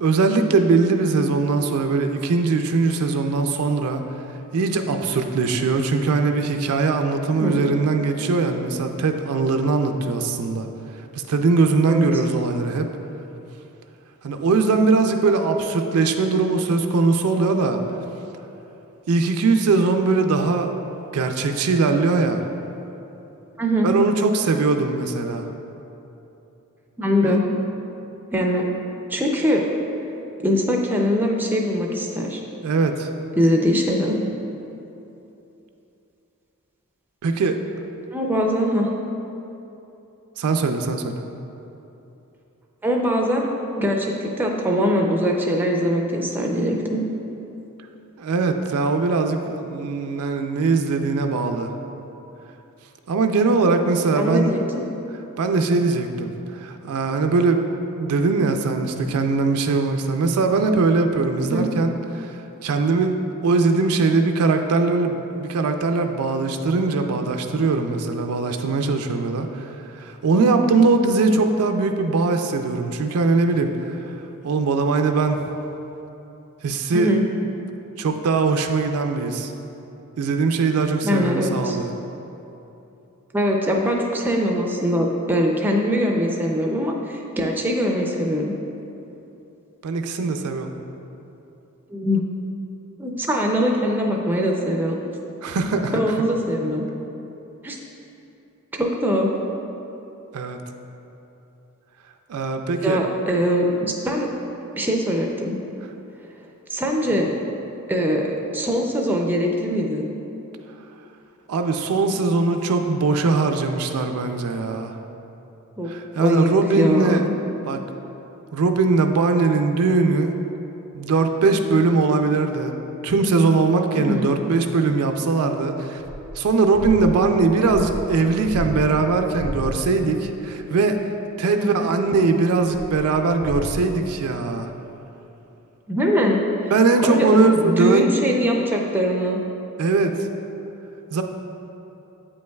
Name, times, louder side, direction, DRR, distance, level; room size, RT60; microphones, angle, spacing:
voice 1, 0.0-4.0 4.5-10.7 11.1-12.9 14.2-17.8 19.1-20.7 21.1-22.4 23.8-25.5 27.2-27.3 32.6-33.1 37.2-37.6 40.4-41.2 48.2-51.7 53.1-54.5 55.4-57.6 57.9-62.3 62.6-69.6 69.9-73.9 74.4-75.5 76.6-77.1 78.0-79.5 80.2-81.9 89.8-90.7 95.4-95.9 100.3-100.6 102.3-103.0 111.5-114.9 115.9-117.2 117.6-117.8 118.5-120.3 120.9-122.7 123.0-126.0 126.4-131.0 131.4-134.7 136.7-138.1 139.8-140.2 141.1-141.2, right 3 dB, 80° right, 6 dB, 0.4 m, -20 dB
voice 2, 11.9-12.2 23.6-23.9 27.0-27.5 28.3-28.6 29.1-29.7 30.4-32.4 33.4-34.2 38.1-38.9 42.8-43.5 43.8-47.0 54.1-54.8 61.4-61.7 76.9-77.2 81.0-81.8 83.3-88.5 91.9-92.2 93.0-95.0 95.9-96.9 97.6-97.8 98.7-99.3 102.8-104.3 104.8-105.5 106.7-107.3 107.9-108.3 108.5-110.1 115.8-115.9 116.2-116.5 116.8-117.2 124.0-124.3 131.6-131.9 135.9-136.7 137.0-139.4, equal, 10° right, 0 dB, 0.4 m, -22 dB
sound 1, 126.0-130.1 132.6-134.0, equal, 50° left, 1.1 m, -33 dB
8.3 x 5.3 x 2.3 m, 3.0 s
head